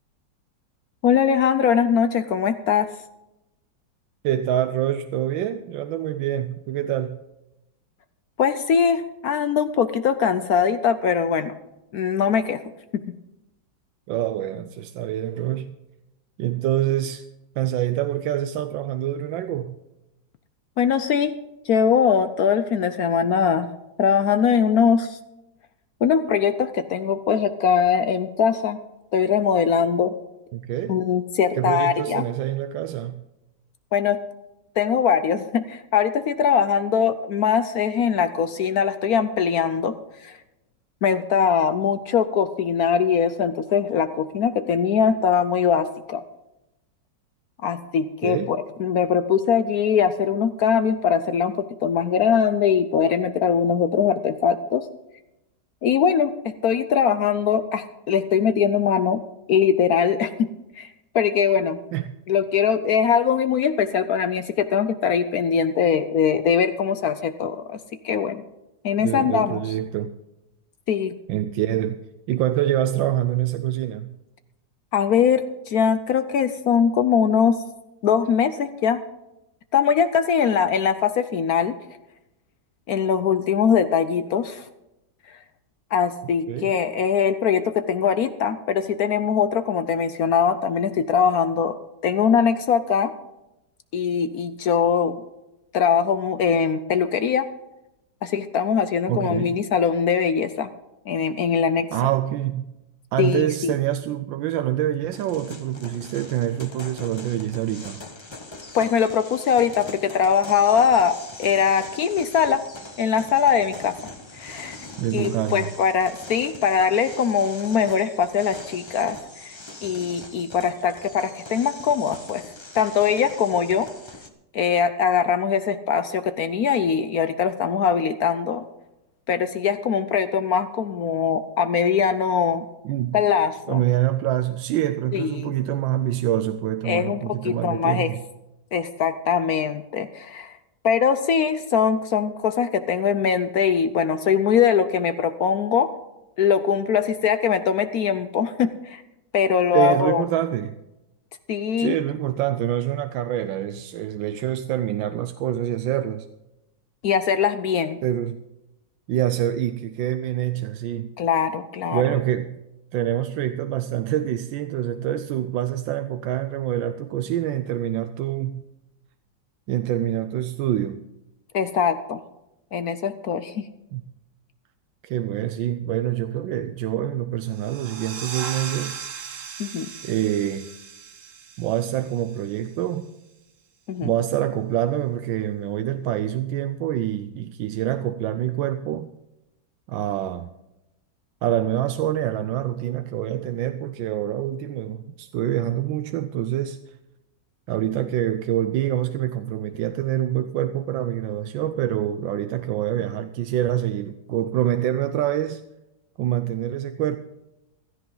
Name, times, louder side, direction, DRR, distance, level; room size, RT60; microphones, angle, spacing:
voice 1, 1.0-2.9 8.4-11.5 11.9-12.6 12.9-13.0 20.8-21.3 21.7-23.7 24.0-25.2 26.0-28.8 29.1-30.1 30.9-32.2 33.9-34.2 34.8-39.9 40.2-40.4 41.0-46.2 47.6-54.9 55.8-59.2 59.5-60.5 60.8-60.9 61.1-61.8 62.3-67.8 68.0-68.4 68.8-69.6 70.9-71.1 74.9-77.5 78.0-79.0 79.7-81.7 82.9-84.7 85.9-91.7 92.0-93.1 93.9-95.2 95.7-97.5 98.2-100.7 101.1-101.9 103.2-103.7 108.7-112.6 113.0-113.9 114.3-114.8 115.1-119.5 119.8-122.4 122.7-123.9 124.5-128.6 129.3-132.6 133.1-133.8 135.1-135.5 136.9-137.2 137.4-138.1 138.7-140.5 140.8-145.9 146.4-149.0 149.3-150.2 151.5-152.0 157.0-158.0 161.2-162.0 171.5-172.2 172.7-173.7 179.6-179.9 183.9-184.1, left 7 dB, 65° left, 11 dB, 1.0 m, -21 dB
voice 2, 4.2-7.2 14.1-15.8 16.4-17.2 17.6-19.7 30.5-31.0 31.5-33.2 48.2-48.5 61.9-62.0 69.0-70.2 71.3-74.2 86.5-86.7 99.1-99.6 101.9-102.7 103.1-108.0 115.0-115.7 132.8-133.2 133.7-138.2 149.7-150.8 151.8-156.3 158.0-158.4 159.1-161.1 161.9-162.6 162.9-168.7 169.7-171.1 173.9-174.1 175.0-179.0 180.0-180.7 181.6-183.1 184.0-189.1 189.9-190.5 191.4-196.9 197.7-205.6 206.2-207.2, right 12 dB, 85° right, 10 dB, 1.4 m, -26 dB
sound 1, 105.1-124.3, left 2 dB, 20° left, 0.8 m, -42 dB
sound 2, 177.5-182.8, right 7 dB, 50° right, 1.1 m, -37 dB
16.0 x 13.0 x 3.9 m, 0.93 s
omnidirectional pair, 2.0 m